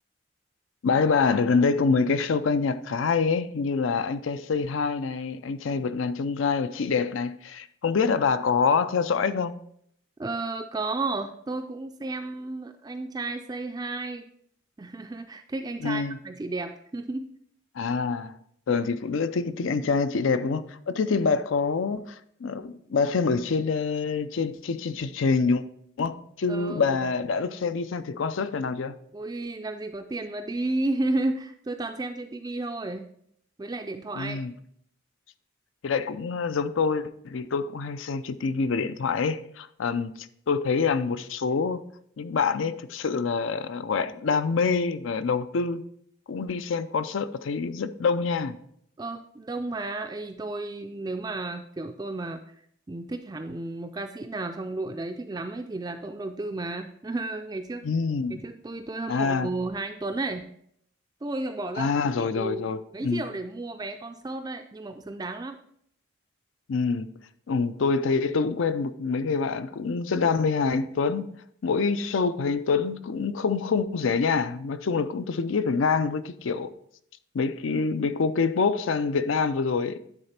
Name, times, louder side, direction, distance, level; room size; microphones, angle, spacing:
voice 1, 0.8-9.5 15.8-16.2 17.8-18.4 18.7-25.6 26.0-28.9 34.1-34.5 35.8-41.8 42.2-45.8 46.3-48.6 57.8-58.4 59.1-59.5 61.8-63.2 66.7-67.1 67.5-71.3 71.6-76.7 77.3-80.0, left 5 dB, 80° left, 0.5 m, -26 dB
voice 2, 10.2-14.3 14.8-17.3 18.7-18.8 26.5-26.8 29.1-33.1 33.6-34.4 49.0-52.5 52.9-57.8 58.3-60.5 61.2-62.7 62.9-65.6, right 2 dB, 20° right, 0.3 m, -33 dB
9.8 x 4.0 x 4.3 m
head